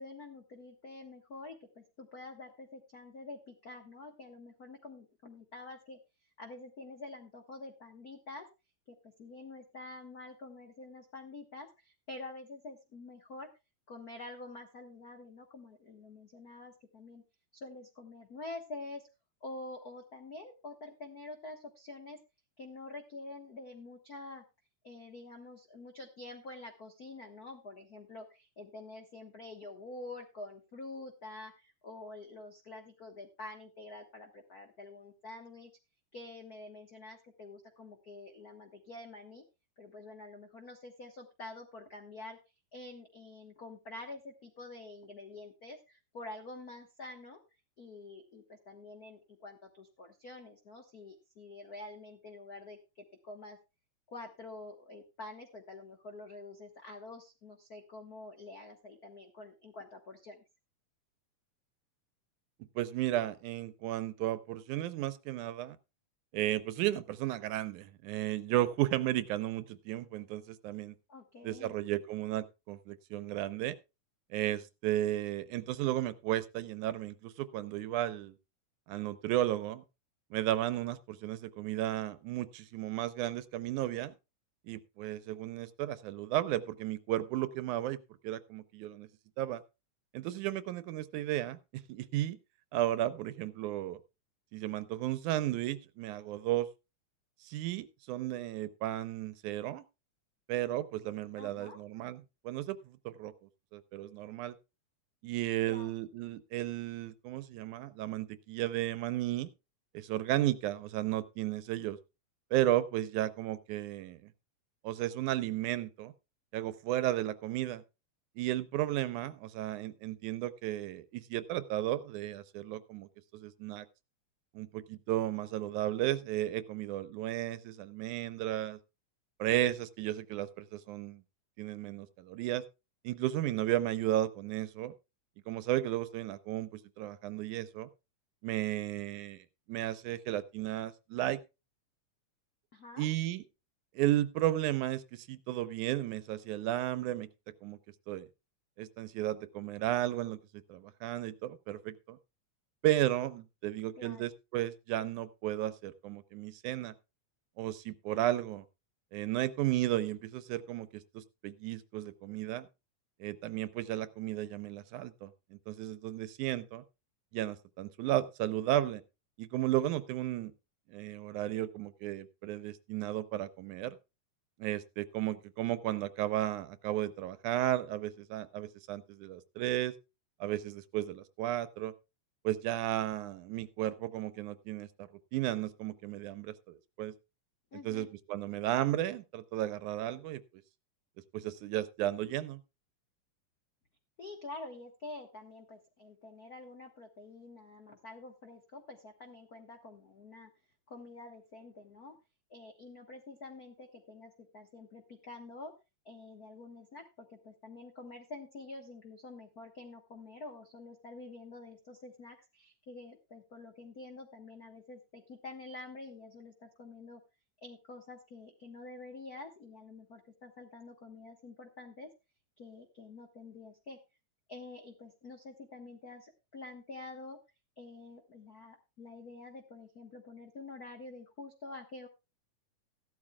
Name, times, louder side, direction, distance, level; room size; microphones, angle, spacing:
voice 1, 0.0-6.0 6.4-8.5 8.9-13.5 13.9-17.2 17.5-19.1 19.4-22.2 22.6-24.4 24.8-35.7 36.1-39.4 39.8-42.4 42.7-47.4 47.8-53.6 54.1-60.4 71.1-71.8 101.4-101.8 105.7-105.9 142.7-143.1 154.0-154.3 187.7-188.1 194.2-200.5 200.9-202.2 202.5-205.7 206.0-217.2 217.6-222.1 222.6-224.0 224.5-227.4 227.8-232.1, left 2 dB, 65° left, 0.9 m, -47 dB
voice 2, 62.8-65.8 66.3-71.0 71.4-73.8 74.3-78.3 78.9-79.8 80.3-84.1 84.7-89.1 89.4-89.6 90.1-91.6 91.9-92.4 92.7-94.0 94.5-96.7 97.4-99.8 100.5-103.3 103.7-104.6 105.2-109.5 109.9-112.0 112.5-114.2 114.8-116.1 116.5-117.8 118.4-123.9 124.6-128.8 129.4-131.2 131.6-132.6 133.0-134.9 135.5-137.9 138.4-141.4 143.0-143.4 144.0-147.3 147.6-147.8 148.1-148.3 148.8-150.4 150.7-152.2 152.8-156.9 157.6-158.6 159.1-160.9 161.1-162.7 163.2-166.8 167.3-169.0 169.4-170.5 170.9-174.0 174.6-180.0 180.4-181.9 182.4-187.1 187.8-190.4 191.3-192.6, right 14 dB, 80° right, 2.1 m, -34 dB
15.0 x 12.5 x 2.3 m
omnidirectional pair, 3.7 m